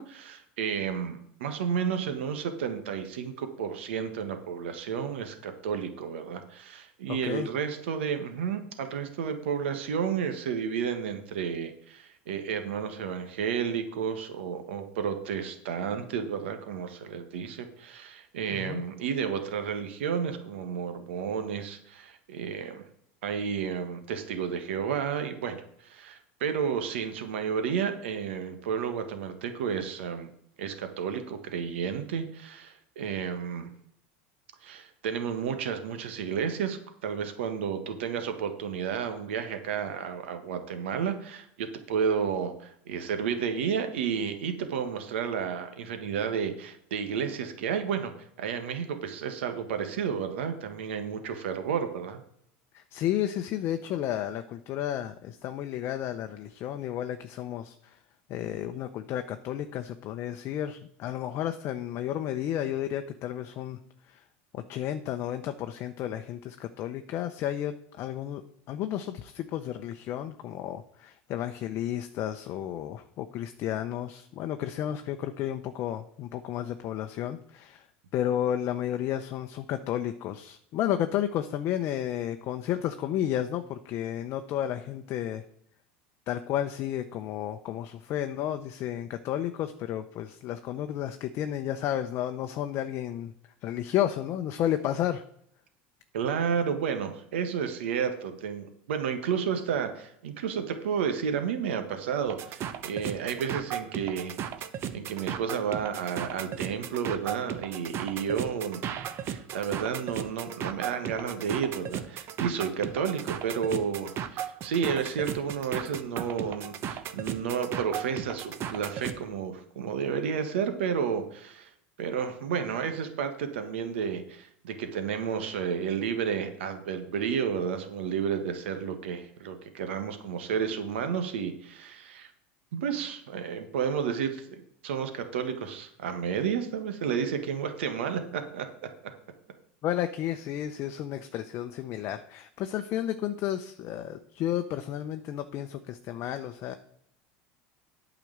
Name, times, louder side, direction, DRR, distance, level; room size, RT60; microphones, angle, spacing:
voice 1, 0.0-22.9 23.2-30.3 30.6-33.7 34.6-52.2 96.1-104.4 104.9-108.9 109.3-121.7 122.0-132.3 132.7-138.7, right 7 dB, 90° right, 7 dB, 1.5 m, -31 dB
voice 2, 7.1-7.5 18.5-18.8 52.7-58.0 58.3-63.8 64.1-64.2 64.5-68.4 68.7-77.9 78.1-85.4 86.3-93.3 93.6-95.2 139.8-146.8, left 11 dB, 45° left, 7 dB, 0.7 m, -32 dB
sound 1, 102.2-119.2, right 9 dB, 45° right, 1.0 m, -36 dB
9.1 x 5.0 x 7.9 m, 0.69 s
supercardioid pair, 125°, 6 cm